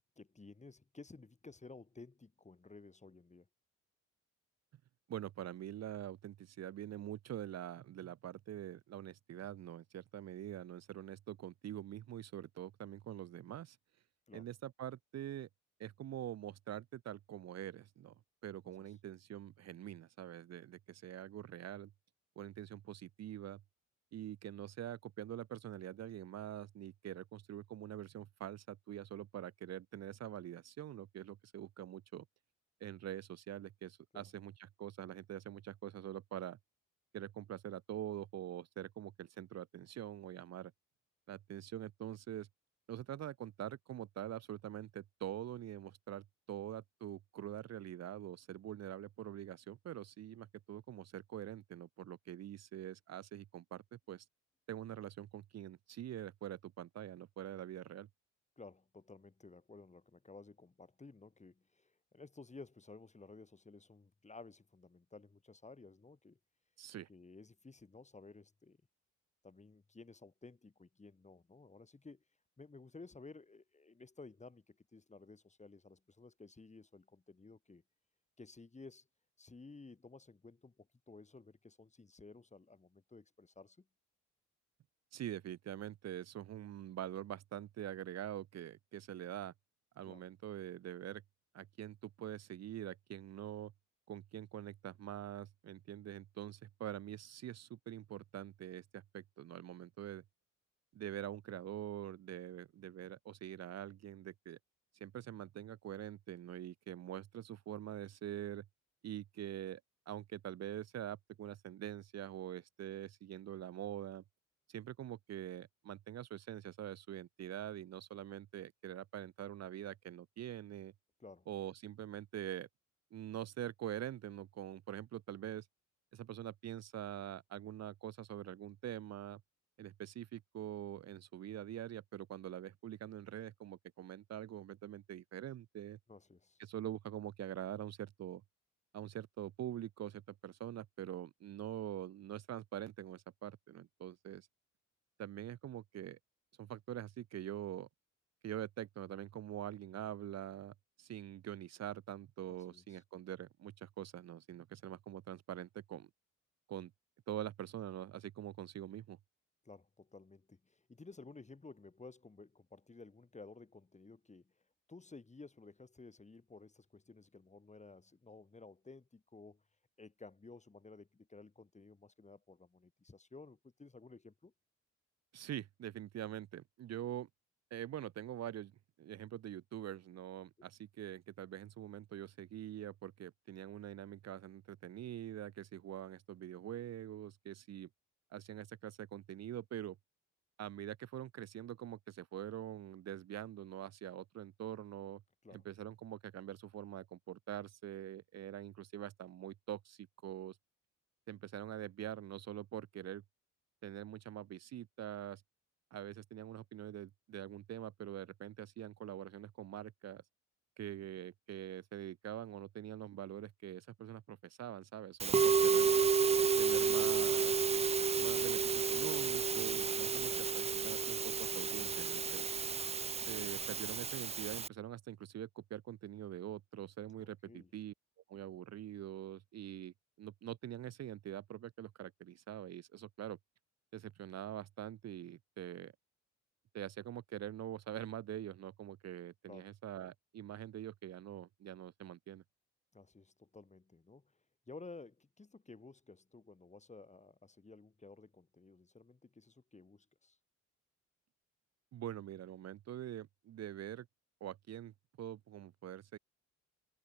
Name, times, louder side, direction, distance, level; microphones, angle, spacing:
voice 1, 0.2-3.5 14.3-14.5 34.1-34.2 58.6-66.4 67.1-68.8 69.4-72.2 72.6-77.8 78.4-79.0 79.4-83.9 90.0-90.3 121.2-121.5 136.1-136.6 152.5-153.0 159.6-164.5 164.9-169.6 170.0-174.5 195.4-195.7 220.3-220.4 227.2-227.7 239.5-239.7 242.9-244.3 244.7-250.4, left 3 dB, 25° left, 4.9 m, -55 dB
voice 2, 5.1-13.8 14.3-15.5 15.8-18.1 18.4-21.9 22.4-23.6 24.1-32.2 32.8-36.6 37.1-40.7 41.3-42.5 42.9-54.2 54.7-58.1 66.8-67.1 85.1-89.5 90.0-91.2 91.5-93.7 94.1-100.2 100.9-104.6 105.0-108.6 109.0-109.8 110.1-114.2 114.7-120.9 121.5-122.7 123.1-125.7 126.1-129.4 129.8-136.0 136.6-138.4 138.9-144.5 145.2-146.2 146.6-147.9 148.4-156.1 156.7-156.9 157.3-159.2 175.3-177.3 177.7-178.7 179.0-187.9 188.3-190.0 190.6-195.2 195.5-200.6 201.3-203.2 203.8-205.4 205.9-210.2 210.8-215.9 216.6-217.6 218.2-222.4 223.2-227.9 228.3-233.4 233.9-235.9 236.7-242.4 251.9-254.1 254.4-256.2, right 11 dB, 60° right, 0.9 m, -45 dB
Musical instrument, 215.2-224.7, right 6 dB, 20° right, 0.4 m, -31 dB
cardioid pair, 90°, 30 cm